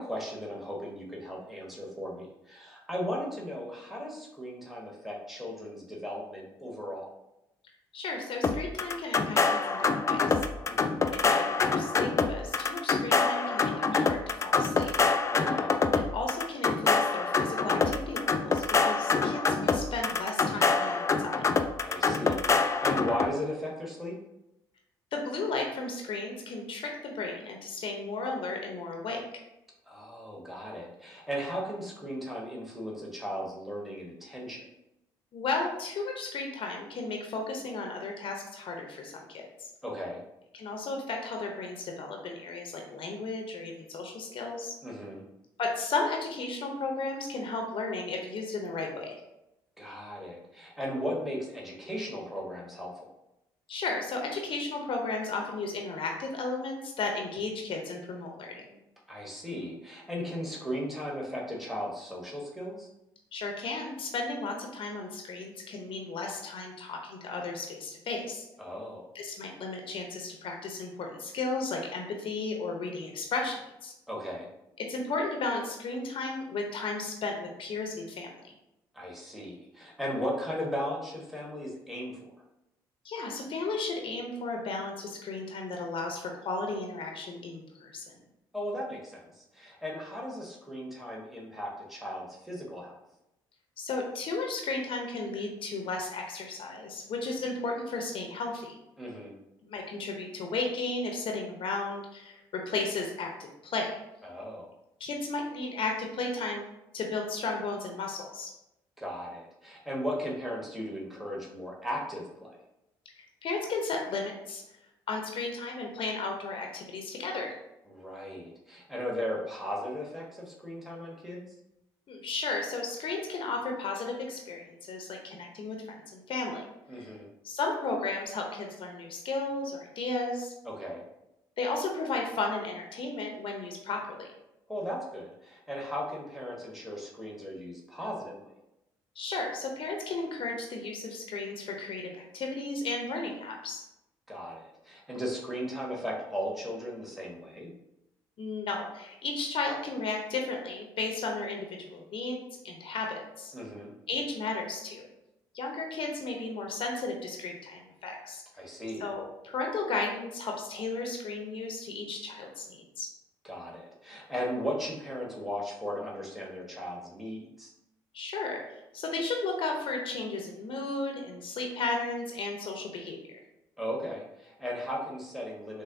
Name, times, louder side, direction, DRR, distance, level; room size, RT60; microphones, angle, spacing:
voice 1, 0.0-7.1 10.7-11.0 15.3-15.7 21.8-24.2 29.9-34.7 39.8-40.2 44.8-45.3 49.8-53.1 59.1-62.9 68.6-69.1 74.1-74.5 78.9-82.3 88.5-93.0 99.0-99.3 104.2-104.7 109.0-112.6 117.9-121.5 126.9-127.3 130.6-131.0 134.7-138.5 144.3-147.7 153.5-153.9 158.6-159.0 163.4-167.7 173.8-175.8, equal, ahead, -3 dB, 1.2 m, -37 dB
voice 2, 7.9-10.4 11.1-14.9 16.0-21.4 25.1-29.2 35.3-39.7 40.5-44.7 45.6-49.2 53.7-58.8 63.3-68.5 69.1-73.9 74.9-78.3 83.0-88.2 93.8-98.8 99.6-104.0 105.0-106.7 106.9-108.5 113.2-114.6 115.1-117.5 122.1-126.6 127.0-127.1 127.4-130.5 131.6-134.3 139.2-143.8 148.4-152.4 152.6-153.5 154.1-155.0 155.5-158.4 159.0-163.1 168.1-173.2, left 3 dB, 55° left, 2 dB, 0.7 m, -34 dB
sound 1, 8.4-23.3, left 4 dB, 25° left, 0.3 m, -26 dB
6.2 x 2.1 x 2.6 m, 0.89 s
hypercardioid pair, 50°, 11 cm